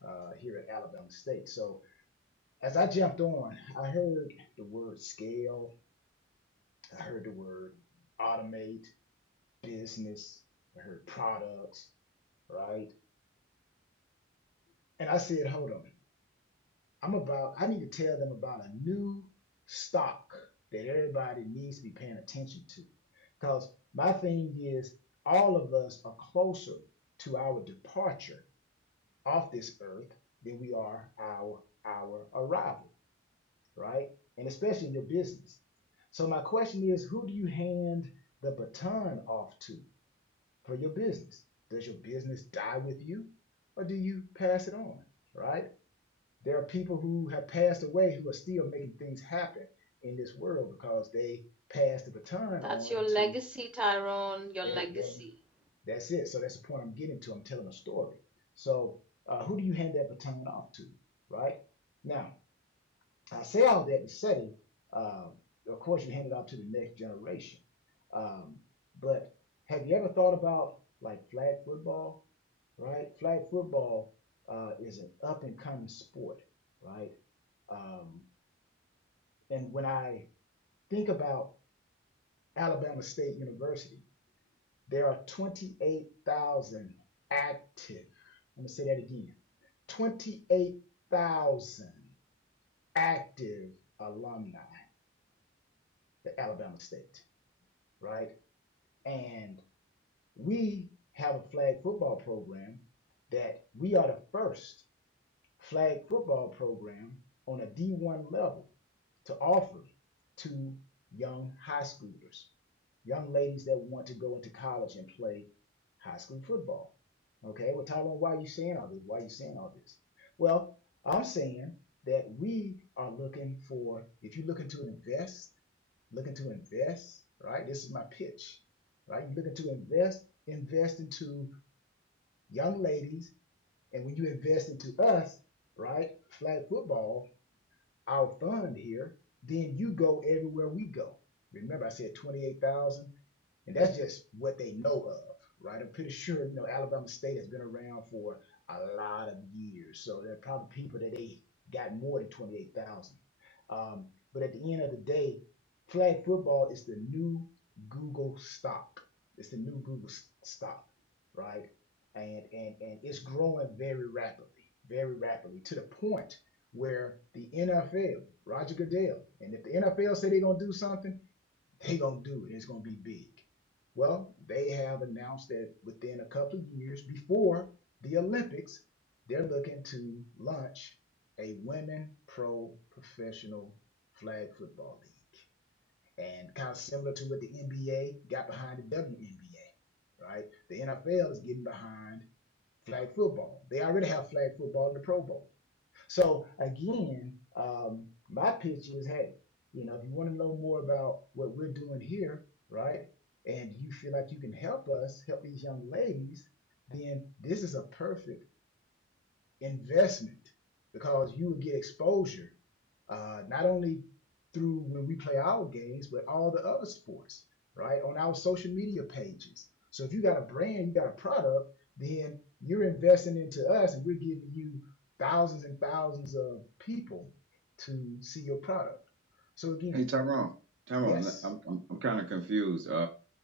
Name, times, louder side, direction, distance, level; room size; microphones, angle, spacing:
voice 1, 0.0-1.8 2.6-5.7 6.9-7.7 8.2-8.9 9.6-10.4 10.8-11.9 12.5-12.9 15.0-15.9 17.0-19.3 19.7-20.5 20.7-22.9 23.4-24.9 25.3-26.8 27.2-28.4 29.2-30.1 30.4-31.6 31.8-32.8 33.8-34.1 34.4-35.6 36.1-38.1 38.4-39.8 40.6-41.4 41.7-43.3 43.8-45.0 45.3-45.7 46.4-49.7 50.0-51.4 51.7-53.3 54.6-55.2 55.9-58.2 58.6-59.0 59.3-60.9 61.3-61.6 62.0-62.3 63.3-64.5 64.9-65.3 65.7-67.6 68.1-68.6 69.0-69.3 69.7-70.8 71.0-72.2 72.8-74.1 74.5-76.4 76.8-77.1 77.7-78.2 79.5-80.2 80.9-81.5 82.6-84.0 84.9-86.9 87.3-88.1 88.6-89.3 89.9-90.8 91.1-92.1 92.9-93.7 94.0-94.8 96.2-97.0 98.0-98.3 99.0-99.6 100.4-102.8 103.3-104.8 105.6-107.2 107.5-108.6 109.3-109.9 110.4-110.8 111.1-112.4 113.0-115.5 116.0-116.9 117.4-119.8 120.2-120.7 121.0-121.7 122.0-125.5 126.1-128.6 129.1-130.2 130.5-131.6 132.5-133.3 133.9-135.4 135.8-137.2 138.1-139.1 139.4-141.2 141.5-143.2 143.7-145.3 145.6-148.4 148.7-151.4 151.7-153.1 153.4-155.4 155.9-157.5 157.8-158.9 159.4-160.8 161.4-161.7 162.1-164.5 164.9-166.4 166.7-171.2 171.8-173.3 174.0-177.7 178.0-178.8 179.3-180.9 181.4-183.7 184.2-185.0 185.3-185.4 186.2-189.7 190.2-192.3 192.9-195.5 196.0-199.3 199.7-202.4 202.7-203.1 203.4-206.4 206.9-208.4 209.6-210.4 210.9-212.5 213.1-214.1 214.5-217.4 217.8-219.6 219.9-221.7 222.0-224.9 225.2-227.3 227.8-229.0 229.6-230.1 231.0-231.4, left 3 dB, 65° left, 0.5 m, -34 dB
voice 2, 52.6-54.9 55.2-55.3, right 1 dB, 5° right, 0.5 m, -32 dB
voice 3, 229.9-230.5 230.9-233.1, right 3 dB, 80° right, 0.4 m, -31 dB
3.2 x 2.0 x 3.8 m
head